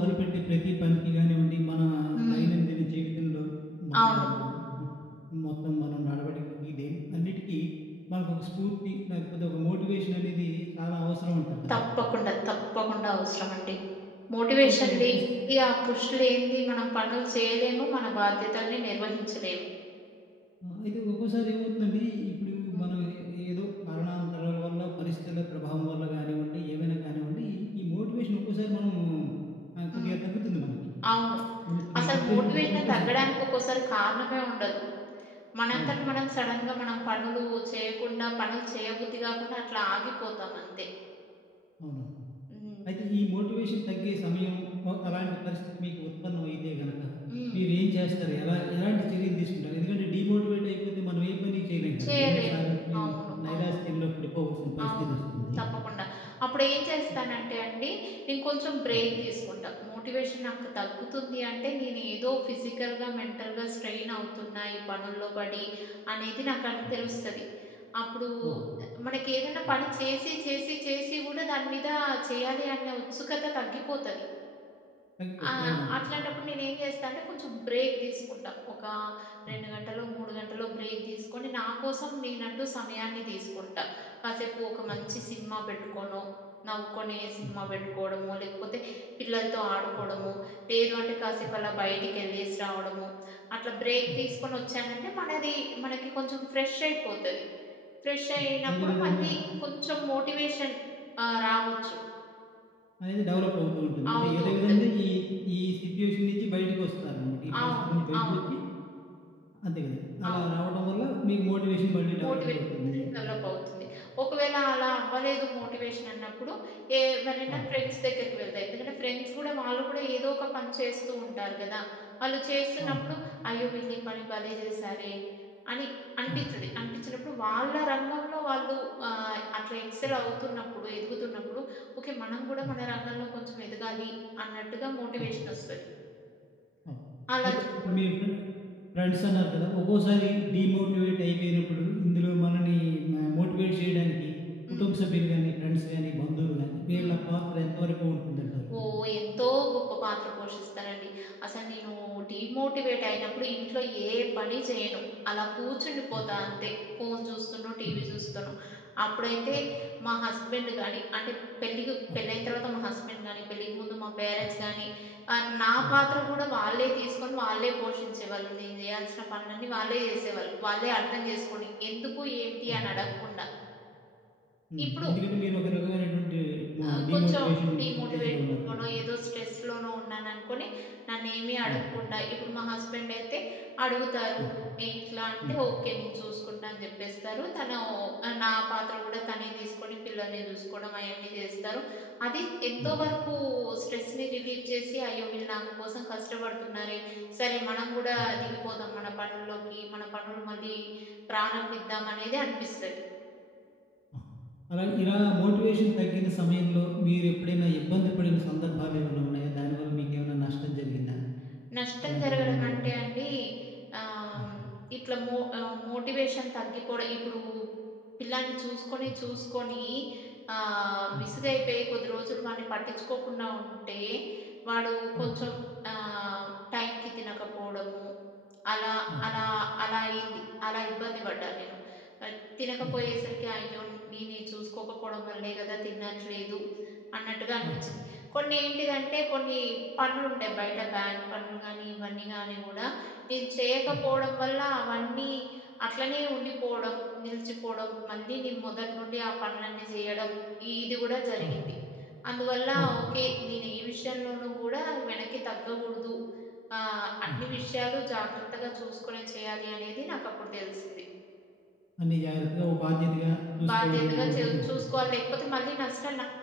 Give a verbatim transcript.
మొదలుపెట్టే ప్రతి పనికి గానివ్వండి, మన హ్మ్. దైనందిన జీవితంలో మన అవును. మొత్తం మనం నడవడికి దేని అన్నిటికీ మనకొక స్ఫూర్తి లేకపోతే ఒక మోటివేషన్ అనేది చాలా అవసరం అంటారు కదా! తప్పకుండా. తప్పకుండా అవసరమండి. అయితే మోటివేషన్ పుస్ లేనిది, ఆ పుష్ లేనిది మనం పనులు చేయలేము. మన బాధ్యతల్ని నిర్వహించలేము. ఆ! అయితే ఒక్కోసారి ఏమవుతుందండి, ఇప్పుడు హ్మ్. మనం ఏ ఏదో కారణాంతరాల వల్ల, పరిస్థితుల ప్రభావం వల్ల గానివ్వండి, ఏమైనా కానివ్వండి, ఈ మోటివేషన్ ఒక్కోసారి మనం ఆహ్, కొద్దిగా హ్మ్. తగ్గుతుంది మనకి. అవును. మనకి అసలు డిప్రెషన్‌కి మోటివేషన్ డిప్రెషన్ తగ్గడానికి ఒక్కోసారి కారణమే ఉండదు. అవును. మనంతట మనం సడెన్‌గా మనం పనులు చేయకుండా, పనులు చేయబుద్ధి గాకుండా అట్లా ఆగిపోతాం అంతే. అవునవును. హ్మ్. అయితే ఈ మోటివేషన్ తగ్గే సమయం ఒ అలాంటి పరిస్థితి మీకు ఉత్పన్నమైతే గనక, హ్మ్. మీరేం చేస్తారు? ఎలా ఎలాంటి చర్యలు తీసుకుంటారు? ఎందుకంటే డీమోటివేట్ అయిపోతే మనం ఏ పని చేయలేం కదా! ముందుకు చేయలేము. సాధించలేని అవును. అవును. నైరాశ్యంలో పడిపోవాల్సిన అవును. పరిస్థితొస్తుంది. తప్పకుండా. అప్పుడేం చేస్తానంటే అండి, నేను కొంచెం హ్మ్. బ్రేక్ తీసుకుంటా. మోటివేషన్ నాకు తగ్గుతుంది అంటే, నేనేదో ఫిజికల్‌గా, మెంటల్‌గా స్ట్రెయిన్ అవుతున్నా ఈ పనుల్లో పడి అనేది నాకని హ్మ్. తెలుస్తది. అప్పుడు ఓహో! మనకేదైనా హ్మ్. పని చేసి, చేసి, చేసి గూడా దాని మీద చేయాలి అనే ఉత్సుకత తగ్గిపోతది. ఆ! తగ్గిపోతుంది. అవునవును. అట్లాంటప్పుడు నేనేం జేస్తా అంటే కొంచెం బ్రేక్ తీసుకుంటా. ఒక హ్మ్. రెండు గంటలో, మూడు గంటలో బ్రేక్ తీసుకొని నా కోసం నేనంటూ సమయాన్ని తీసుకుంటా. కాసేపు ఒక హ్మ్. మంచి సినిమా పెట్టుకోనో, నవ్వుకునే హ్మ్. సినిమా పెట్టుకోవడమో, లేకపోతే పిల్లలతో హ్మ్. ఆడుకోవడమో, లేదు అంటే కాసేపు అలా బయటికెళ్ళేసి రావడమో, అట్లా బ్రేక్ హ్మ్. తీసుకొనొచ్చానంటే మనది మనకి కొంచెం ఫ్రెష్ అయిపోతది. ఫ్రెష్ అదే అయినప్పుడు విధంగా మళ్ళీ కొంచెం మోటివేషన్ ఆహ్, రావచ్చు. అనేది డెవలప్ అవుతూ ఉంటుంది. అంటే అవుతూ ఏదో ఉంటది. విధంగా ఈ, ఈ సిట్యుయేషన్ నుంచి బయటకొస్తారనమాట. ఈ పరిస్థితి అవును. నుంచి అవును. బయటకొచ్చి అంతే కదండీ. అలా అవును. రావటం వల్ల మీకు మోటివేషన్ మళ్ళీ డెవలప్ మోటివేషన్ అవుతుంది. అనేది డెవలప్ అవుతుంది. ఒకవేళ అలా అవ్వలేదు మోటివేషన్ అన్నప్పుడు ఎవరైనా అవును. ఫ్రెండ్స్ దగ్గరికి వెళ్తా. ఎందుకంటే ఫ్రెండ్స్ గూడా వాళ్ళు కూడా ఏదో ఒక పని చేస్తూ ఉంటారు గదా! వాళ్ళు అవును. చేస్తున్నప్పుడు అయ్యో! వీళ్ళు ఈ పని భలే చేశారే అని అవును. అనిపిస్తది. అనిపించినప్పుడు వాళ్ళ రంగంలో వాళ్ళు ఆహ్, అట్లా ఎక్సెల్ అవుతున్నప్పుడు, ఎదుగుతున్నప్పుడు ఓకే. మనం గూడా హ్మ్. మన రంగంలో కొంచెం ఎదగాలి అన్నట్టుగా హ్మ్. మోటివేషన్ ఒస్తది. అవును. అలా అయితే ఇప్పుడు మీరు ఫ్రె ఫ్రెండ్స్ అన్నారు కదా! ఒక్కోసారి డీమోటివేట్ అయిపోయినప్పుడు ఇందులో మనని మ మోటివేట్ చేయడానికి హ్మ్. కుటుంబ సభ్యులు గాని, ఫ్రెండ్స్ గాని, బంధువులు గాని వీళ్ళ హ్మ్. పాత్ర ఎంతవరకు ఉంటుందంటారు? ఓహ్! ఎంతో గొప్ప పాత్ర పోషిస్తారండి. అసలు నేను డీమోటివేట్ అయినప్పుడు ఇంట్లో ఏ పని చేయను. అలా హ్మ్. కూర్చుండిపోతా అంతే. ఫోను చూస్తూనో, హ్మ్. టీవీ చూస్తూనో. అప్పుడైతే హ్మ్. మా హస్బెండ్ గాని, అంటే పెళ్ళికి ఆ! పెళ్ళైన తర్వాత మా హస్బెండ్ గాని, పెళ్ళికి ముందు మా ఆ! పేరెంట్స్ గాని ఆహ్, నా అవును. పాత్ర గూడా వాళ్ళే తీసుకొని వాళ్ళే పోషించేవాళ్ళు. నేను జేయాల్సిన పనులన్నీ వాళ్ళే జేసేవాళ్ళు. వాళ్ళే అర్థం చేసుకొని ఎందుకు, ఏంటి అవును. అని అడగకుండా. హ్మ్. ఇప్పుడు ఎందుకంటే మీరు ఒక రకమైనటువంటి మో ఆహ్, కొంచెం డీమోటివేషన్ స్టేజ్‌లో ఉన్నారు డీమోటివేషన్‌లోనో, కాబట్టి. ఏదో స్ట్రెస్‌లోనో ఉన్నాననుకోని నన్నేమి అవును. అడగకుండా ఇప్పుడు మా హస్బెండ్ అయితే అడుగుతారు. హ్మ్. ఇట్లా అంటే హ్మ్. ఓకే. నేను చూసుకుంటా అని జెప్పేస్తారు. తను ఆహ్, నా పాత్ర గూడా తనే తీసుకొని పిల్లల్ని జూసుకోవడం అయన్నీ జేస్తారు. అది ఎంతో హ్మ్. వరకు స్ట్రెస్‌ని రిలీఫ్ చేసి అయ్యో! వీళ్ళు నా కోసం కష్టపడుతున్నారే! సరే మనం గూడా హ్మ్. దిగిపోదాం మన పనుల్లోకి. మన పనులు మళ్ళీ ప్రారంభిద్దాం అనేది అనిపిస్తది. ఆ! అలా ఇలా మోటివేషన్ తగ్గిన సమయంలో మీరెప్పుడైనా ఇబ్బంది పడిన సందర్భాలేమన్నా ఉన్నాయా? దానివల్ల మీకేమైనా నష్టం జరిగిందా? నష్టం అలాంటి జరగడం అంటే మోటివేషన్ అండి ఆ! ఆహ్, ఇట్లా మో ఆహ్, మోటివేషన్ తగ్గిపోవడం ఇప్పుడు పిల్లాడిని చూసుకొని, హ్మ్. చూసుకొని ఆహ్, హ్మ్. విసుగైపోయి కొద్ది రోజులు వాడిని పట్టించుకోకుండా ఉంటే, వాడు అవును. కొంచెం ఆహ్, టైంకి తినకపోవడము, అలా, ఆ! అలా, అలా అయింది. అలా ఇబ్బంది పడ్డా నేను. ఆహ్, హ్మ్. తినకపోయేసరికి అయ్యో! నేనే చూసుకోకపోవడం వల్లే గదా! తినట్లేదు అన్నట్టుగా అవును. అనిపించింది. కొన్ని ఏంటిదంటే కొన్ని పనులుంటాయి బయట బ్యాంక్ పనులు గాని, ఇవన్నీ గాని గూడా నేను హ్మ్. చేయకపోవడం వల్ల అవన్నీ అట్లనే ఉండిపోవడం, నిలిచిపోవడం, మళ్ళీ నేను మొదటి నుండి ఆ పనులన్నీ జేయడం, ఇది గూడా అవును. జరిగింది. అందువల్ల ఓహో! ఓకే. నేను ఏ విషయంలోనూ గూడా వెనక్కి తగ్గగూడదు. ఆహ్, ఆ! అన్ని విషయాలు జాగ్రత్తగా చూసుకొనే చేయాలి అనేది నాకప్పుడు తెలిసింది. అన్నీ జాగ్రత్తగా ఓ బాధ్యతగా చూసుకోవాలి బాధ్యతగా చే అనేటువంటిది తెలుసు. చూసుకోవాలి. లేకపోతే మళ్ళీ నష్టం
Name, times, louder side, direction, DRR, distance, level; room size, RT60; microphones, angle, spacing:
voice 1, 0.0-3.5 3.8-4.5 4.8-4.9 5.3-7.7 8.1-11.6 14.8-15.0 20.6-29.3 29.8-30.8 31.7-33.1 35.7-35.9 41.8-42.1 42.9-47.2 47.5-55.6 68.4-68.7 75.2-75.9 79.5-79.6 87.4-87.5 94.1-94.2 98.7-99.4 103.0-108.6 109.6-113.1 117.5-117.6 122.8-123.0 126.3-126.4 132.6-132.7 135.2-135.3 136.9-137.0 137.4-137.5 137.8-138.4 138.9-144.3 144.7-148.7 156.1-156.2 157.8-158.0 165.8-165.9 172.7-172.9 174.7-177.8 178.1-178.6 181.6-181.8 184.4-184.5 185.4-185.6 192.8-193.0 204.1-204.2 204.7-211.2 212.0-212.7 214.3-214.5 221.1-221.2 225.2-225.3 229.1-229.2 232.8-232.9 237.6-237.8 243.9-244.0 251.4-251.5 252.7-253.0 257.3-257.4 262.0-264.6, left 1 dB, 35° left, -1 dB, 1.0 m, -30 dB
voice 2, 2.1-2.5 3.9-4.3 11.7-13.8 14.3-15.1 15.4-19.7 22.7-23.0 29.9-30.3 31.0-31.4 31.9-34.8 35.2-40.8 42.5-42.9 45.0-45.4 47.3-47.7 52.1-53.8 54.8-55.2 55.5-68.6 68.9-74.2 75.4-86.2 86.6-97.4 98.0-100.8 101.2-102.0 104.0-104.6 107.5-108.5 110.2-110.5 112.2-112.5 112.9-121.8 122.2-125.2 125.7-125.9 126.2-134.1 134.4-135.8 137.3-137.6 137.9-138.0 144.7-145.0 146.9-147.2 148.7-156.7 157.0-161.3 161.6-173.5 174.8-175.1 176.8-178.3 178.6-184.4 184.8-202.9 211.7-217.7 218.2-225.6 225.8-228.1 228.6-250.3 250.6-251.7 252.2-256.2 256.7-261.0 263.6-266.2, equal, 10° left, -2 dB, 1.6 m, -33 dB
18.5 x 10.0 x 3.2 m, 2.5 s
head